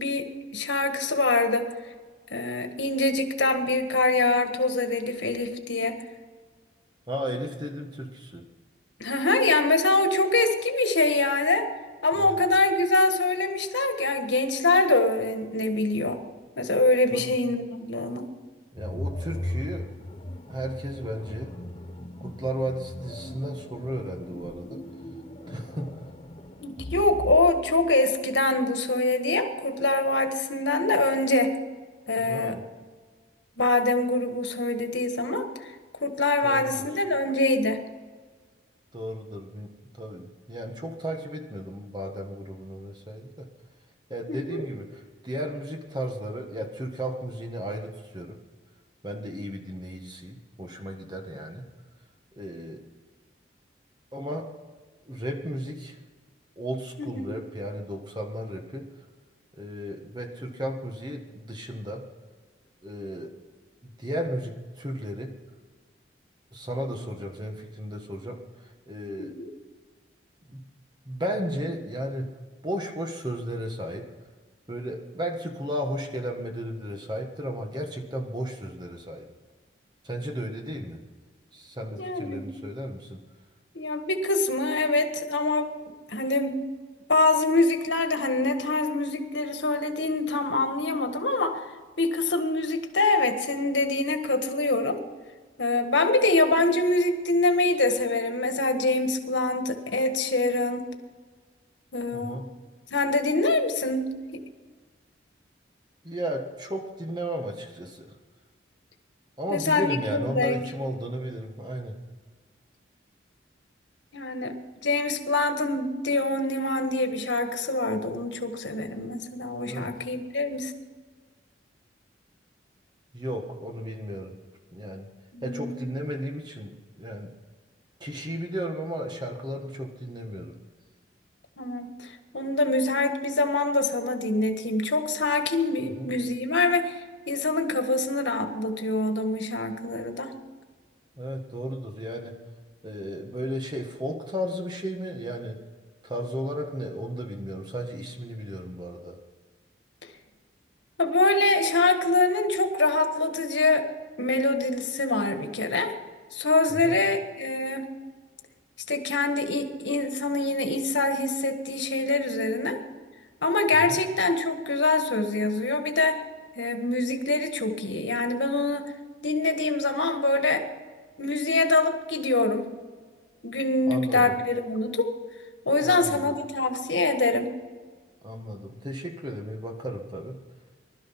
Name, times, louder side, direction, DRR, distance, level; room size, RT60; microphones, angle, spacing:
voice 1, 0.0-1.7 2.3-6.0 9.0-11.7 12.0-16.2 16.6-18.3 26.6-31.5 32.1-32.6 33.6-35.5 36.0-37.8 44.3-44.6 57.0-57.3 69.2-69.5 82.0-82.5 83.7-86.6 87.1-91.6 92.0-95.0 95.6-100.8 101.9-102.4 102.9-104.4 109.5-110.6 114.1-114.5 114.8-120.7 125.3-125.8 131.6-136.9 137.3-140.3 151.0-153.8 154.2-155.9 156.3-157.9 158.9-162.8 163.4-166.2 166.6-168.9 169.2-170.6 171.2-172.7 173.4-175.1 175.6-177.5, left 2 dB, 85° left, 6 dB, 1.6 m, -24 dB
voice 2, 7.1-8.5 12.1-12.4 17.1-17.3 18.7-19.9 20.5-21.6 22.0-24.8 25.5-26.0 32.2-32.6 36.4-36.9 38.9-43.5 44.1-48.4 49.0-51.7 52.4-52.8 54.1-54.6 55.0-56.0 56.6-58.9 59.6-62.1 62.8-63.4 63.8-65.4 66.5-69.3 70.5-70.6 71.0-72.3 72.6-74.1 74.7-79.3 80.0-81.0 81.5-83.2 102.1-102.5 106.0-108.2 109.4-112.0 119.7-119.9 123.1-124.3 124.7-125.1 125.4-127.3 128.0-130.6 135.8-136.1 141.2-142.4 142.8-145.6 146.0-149.2 156.7-157.0 163.7-164.0 173.9-174.4 175.8-176.3 178.2-180.4, equal, 25° right, 4 dB, 1.5 m, -34 dB
sound 1, 18.8-27.4, left 1 dB, 30° left, 0.7 m, -38 dB
20.0 x 12.5 x 5.8 m, 1.5 s
head